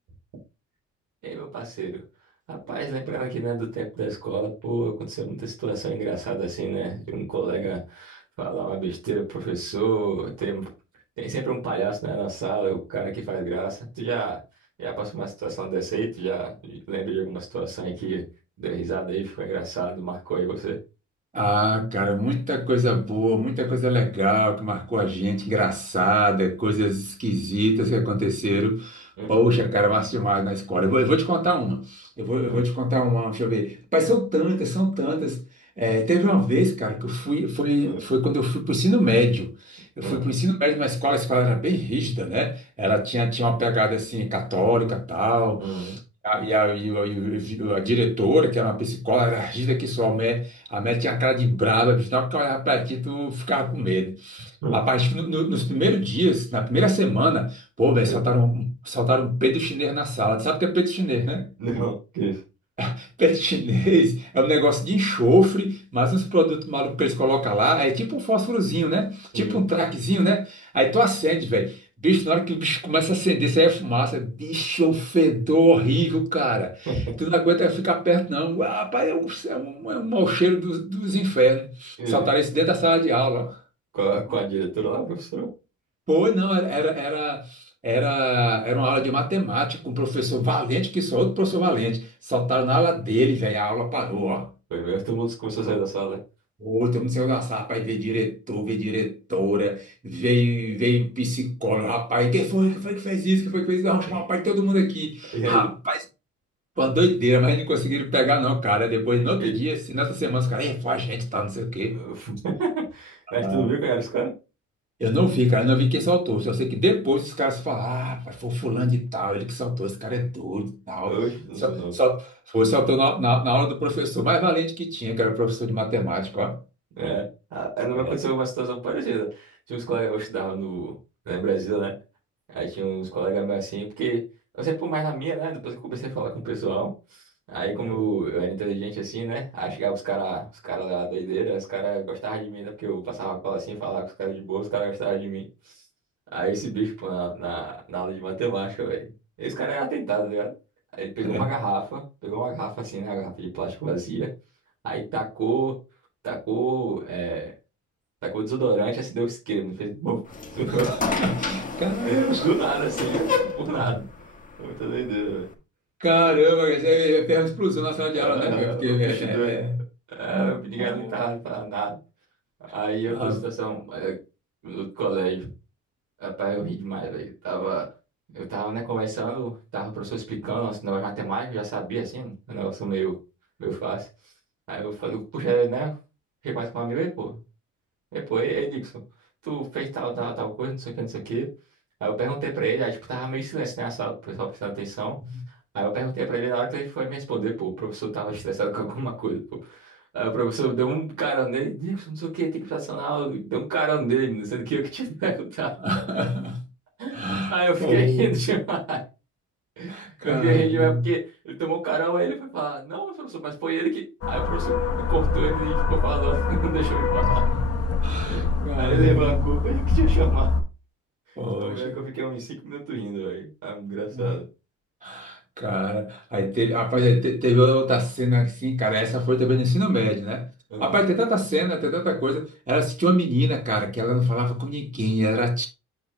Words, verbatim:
E aí, meu parceiro? Rapaz, lembrando aqui, né, do tempo da escola, pô, aconteceu muita situação engraçada assim, né? De um colega falar uma besteira, pro professor, tem, tem sempre um palhaço, né, na sala, o cara que faz graça. Tu já, já passou uma situação dessa aí? Tu já lembra de alguma situação aí que deu risada aí, ficou engraçado, marcou aí você? Ah, cara, muita coisa boa, muita coisa legal que marcou a gente, engraçada, coisas esquisitas que aconteceram. Uhum. Poxa, cara, massa demais na escola. Eu vou, eu vou te contar uma. Eu vou, eu vou te contar uma, deixa eu ver. Mas são tantas, são tantas. É, teve uma vez, cara, que eu fui, foi, foi quando eu fui para o ensino médio. Eu fui para o Uhum. ensino médio numa escola, a escola era bem rígida, né? Ela tinha, tinha uma pegada assim, católica tal. Uhum. A, e, a, e, a, e a diretora, que era uma psicóloga, era rígida que só. A mulher, a mulher tinha cara de brava, bicho, na hora que eu olhava pra ti, tu ficava com medo. A Uhum. partir no- no- nos primeiros dias, na primeira semana, pô, velho, soltaram, um- soltaram um peido chinês na sala. Tu sabe o que é peido chinês, né? Não, que isso? Peido chinês é um negócio de enxofre, mas uns produtos malucos que eles colocam lá, é tipo um fósforozinho, né? Tipo um Uhum. traquezinho, né? Aí tu acende, velho. Bicho, na hora que o bicho começa a acender, sai a fumaça. Bicho, um fedor horrível, cara. Tu não aguenta ficar perto, não. Ah, rapaz, é um, é um, é um mau cheiro dos, dos infernos. Soltaram isso dentro da sala de aula. Com a, com a diretora lá, professor? Pô, não, era, era, era, era era uma aula de matemática com um professor Valente, que só outro professor Valente. Soltaram na aula dele, velho. A aula parou, ó. Foi mesmo, todo mundo começou a sair da sala, né? Ô, tem um saiu da sala, rapaz, veio diretor, veio diretora, veio, veio psicólogo, rapaz, quem foi, quem foi que fez isso, quem foi que fez isso? Vamos chamar, rapaz, todo mundo aqui. E aí? Rapaz, uma doideira, mas não conseguiram pegar não, cara. Depois, no outro dia, assim, nessa semana, os caras, "Ei, foi a gente, tá, não sei o quê." Mas tu não viu quem era os caras? Eu não vi, cara, eu não vi quem saltou. Só sei que depois os caras falaram, ah, rapaz, foi o fulano de tal, ele que saltou, esse cara é doido e tal. Oxe, não Só, sei não. só, foi, saltou na, na, na aula do professor mais valente que tinha, que era o professor de matemática, ó. É, ah, é, não me aconteceu uma situação parecida. Tinha uns colegas, eu estudava no, lá em Brasília, né? Aí tinha uns colegas meus assim, porque eu sempre fui mais na minha, né? Depois que eu comecei a falar com o pessoal. Aí como eu era inteligente assim, né? Aí chegava os caras, os caras da doideira, os caras gostavam de mim, né? Porque eu passava a cola assim, falava com os caras de boa, os caras gostavam de mim. Aí esse bicho, pô, na, na, na aula de matemática, velho. Esse cara era atentado, tá ligado? Aí ele pegou uma garrafa, pegou uma garrafa assim, né? Uma garrafa de plástico vazia. Aí tacou, tacou, é, tacou desodorante, assim, deu isqueiro, fez, bum, Caramba, do nada, assim, por nada. Muita doideira, velho. caramba, é, é uma explosão na sala de aula, né, velho? Porque, O bicho é, doido. é, É, o ninguém não tava pra nada. Aí outra ah, situação, é, no colégio, rapaz, eu ri demais, velho. Tava, eu tava, né, conversando, tava o professor explicando, assim, negócio de matemática, eu já sabia, assim, um negócio meio, meio fácil. Aí eu falei, puxa, né, fiquei mais com um amigo aí, pô. Aí, pô, ei, ei, Dixon, tu fez tal, tal, tal coisa, não sei o que, não sei o que. Aí eu perguntei pra ele, aí, tipo, tava meio silêncio, né, a sala, o pessoal prestando atenção. Aí eu perguntei pra ele, na hora que ele foi me responder, pô, o professor tava estressado com alguma coisa, pô. Aí o professor deu um carão nele, Dixon, não sei o que, tem que passar na aula, deu um carão nele, não sei o que, eu que tinha perguntado. Aí eu fiquei rindo oh, demais. Eu fiquei rindo demais caramba. porque ele tomou o carão, aí ele foi falar, não, professor, mas foi ele que. Aí o professor cortou ele e ficou falando, não deixou ele falar. Aí ele levou Caramba. a culpa, ele que tinha chamado. Então, Poxa. é que eu fiquei uns cinco minutos rindo, velho. Ah, engraçado. Cara, aí teve, rapaz, aí te- teve outra cena assim, cara, essa foi também no ensino médio, né? Rapaz, Uhum. tem tanta cena, tem tanta coisa. Ela tinha uma menina, cara, que ela não falava com ninguém, ela era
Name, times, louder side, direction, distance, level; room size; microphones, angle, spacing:
voice 1, 1.2-2.0 2.5-10.6 11.2-14.4 14.8-18.2 18.6-20.8 29.2-29.3 32.5-32.6 37.8-38.0 40.0-40.2 45.6-46.0 54.6-54.8 58.0-58.2 61.3-62.4 69.3-69.6 76.9-77.0 82.0-82.2 83.9-85.5 94.7-96.2 104.1-104.2 105.3-105.7 109.2-109.6 111.9-114.3 121.0-121.9 127.0-130.9 131.3-131.9 132.5-134.2 134.6-137.2 137.5-145.8 146.3-149.1 149.4-150.5 151.0-154.3 154.8-155.7 156.2-157.5 158.3-160.2 160.5-160.9 162.0-164.0 164.6-165.4 166.3-166.4 168.1-169.6 170.1-172.0 172.7-174.2 174.6-175.5 176.2-177.9 178.3-183.1 183.6-184.1 184.7-185.9 186.4-187.4 188.1-188.9 189.4-191.5 192.0-195.2 195.7-205.7 207.0-209.0 209.8-217.4 218.2-220.5 221.6-224.4 230.7-231.0, right 5 dB, 75° right, 4.6 m, -28 dB
voice 2, 21.3-35.4 35.8-46.0 46.2-61.5 62.8-76.9 77.2-83.6 86.1-94.5 95.6-95.7 96.6-106.0 106.8-112.0 113.4-113.7 115.0-121.2 121.6-122.2 122.5-126.6 127.9-128.2 151.2-151.5 160.7-162.5 163.7-163.9 166.0-169.8 170.3-171.1 173.1-173.4 195.2-195.4 205.8-206.6 207.1-207.5 207.8-208.3 209.9-211.0 217.2-217.6 218.0-219.4 221.4-222.1 224.1-224.3 225.0-230.4 230.8-235.7, equal, 25° right, 2.9 m, -23 dB
sound 1, 160.3-165.5, left 4 dB, 25° left, 1.6 m, -30 dB
sound 2, 214.2-220.6, left 4 dB, 55° left, 1.5 m, -23 dB
8.6 x 5.0 x 3.6 m
cardioid pair, 90°, 30 cm